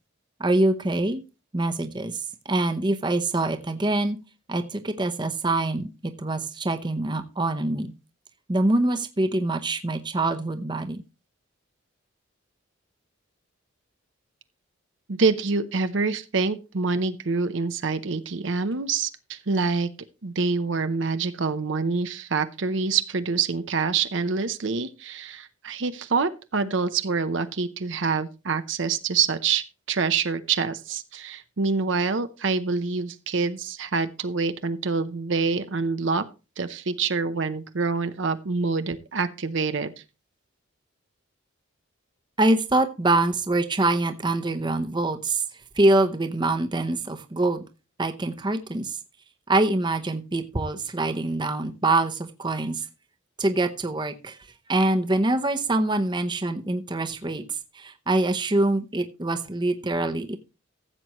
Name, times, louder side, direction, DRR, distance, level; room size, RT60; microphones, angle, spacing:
voice 1, 0.4-1.2 1.5-2.2 2.5-4.2 4.5-7.9 8.5-11.0 42.4-45.4 45.8-47.6 48.0-49.0 49.5-52.9 53.4-54.4 54.7-57.4 57.7-60.4, right 2 dB, 20° right, 7 dB, 0.7 m, -24 dB
voice 2, 15.1-19.9 20.2-36.2 36.6-39.9, right 4 dB, 65° right, 10 dB, 0.7 m, -26 dB
15.0 x 7.8 x 3.0 m, 0.30 s
head